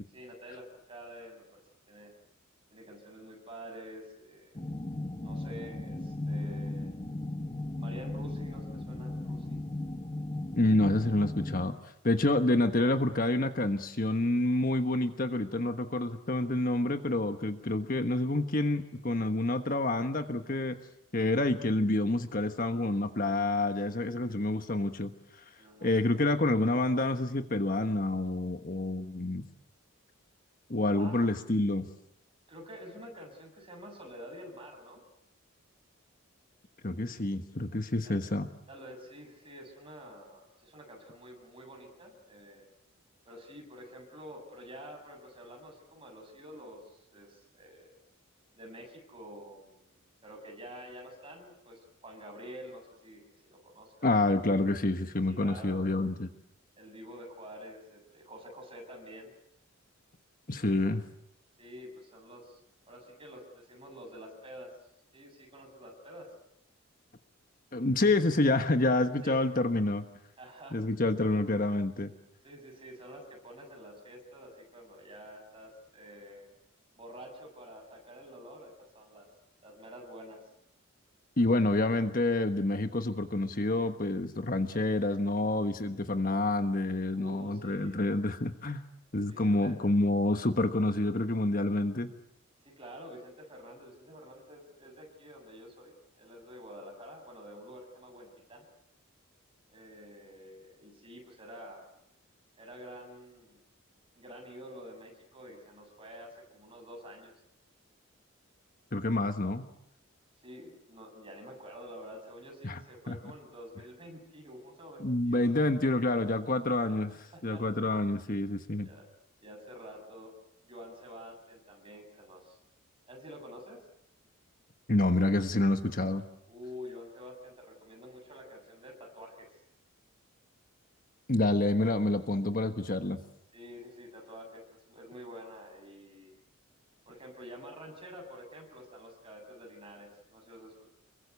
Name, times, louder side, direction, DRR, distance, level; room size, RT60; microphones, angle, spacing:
voice 1, 0.1-2.1 2.7-4.6 5.2-6.9 7.7-9.6 25.6-25.9 30.9-31.3 32.5-35.0 38.0-38.2 38.7-42.7 43.3-48.0 48.5-54.1 55.3-55.9 56.8-59.3 61.6-62.6 62.9-64.8 65.1-66.3 69.2-69.4 70.4-70.8 72.4-76.5 77.0-79.3 79.6-80.5 87.1-88.0 89.3-89.8 92.6-98.7 99.7-101.9 102.6-103.6 104.2-107.3 110.4-115.5 116.9-117.0 117.3-117.6 118.8-119.1 119.4-120.3 120.7-122.6 123.1-123.8 126.5-129.6 133.5-136.3 137.1-140.9, equal, 25° right, 3 dB, 7.6 m, -48 dB
sound 1, 4.5-11.7, left 2 dB, 25° left, 1.1 m, -37 dB
voice 2, 10.6-20.8 21.1-25.4 25.8-29.4 30.7-31.9 36.8-38.5 54.0-56.3 60.5-61.0 67.7-70.0 70.7-72.1 81.4-88.8 89.1-92.1 108.9-109.6 112.6-112.8 113.1-113.2 115.0-118.9 124.9-126.2 131.3-133.2, left 2 dB, 40° left, 8 dB, 1.3 m, -28 dB
29.0 x 23.0 x 8.3 m, 0.76 s
head